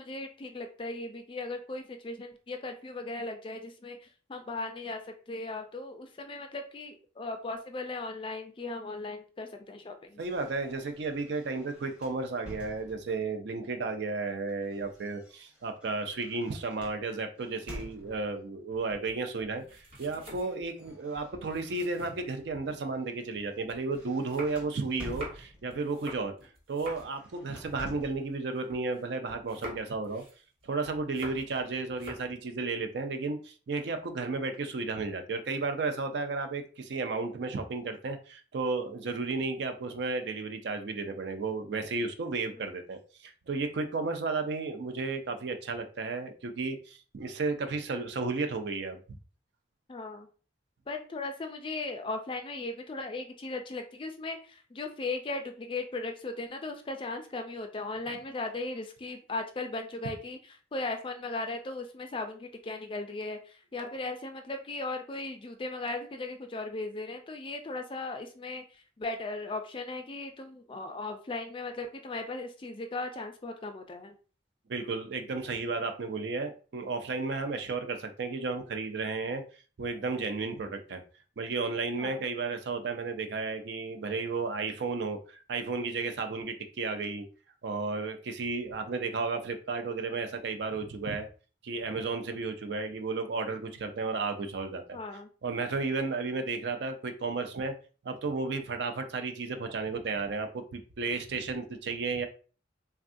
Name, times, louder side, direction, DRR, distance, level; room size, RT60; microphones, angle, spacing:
voice 1, 0.0-4.0 4.3-5.0 5.3-10.2 42.5-42.7 49.9-50.3 50.9-60.4 60.7-74.1 82.0-82.2 94.9-95.3, left 2 dB, 25° left, 5 dB, 0.3 m, -37 dB
sound 1, 10.2-13.3 14.2-18.5 19.5-19.9 20.1-22.5 22.9-23.1 23.5-25.9 26.8-28.3, equal, 5° right, 0.6 m, -50 dB
voice 2, 10.2-19.6 20.0-26.3 26.7-30.2 30.6-49.0 74.7-79.4 79.8-81.0 81.4-87.3 87.6-91.3 91.6-95.0 95.4-97.7 98.0-102.3, right 3 dB, 55° right, 7 dB, 0.4 m, -33 dB
sound 2, 18.7-22.8 23.2-29.0 29.3-31.6 31.9-32.4, equal, 30° right, 1.0 m, -47 dB
3.4 x 2.3 x 2.5 m, 0.38 s
head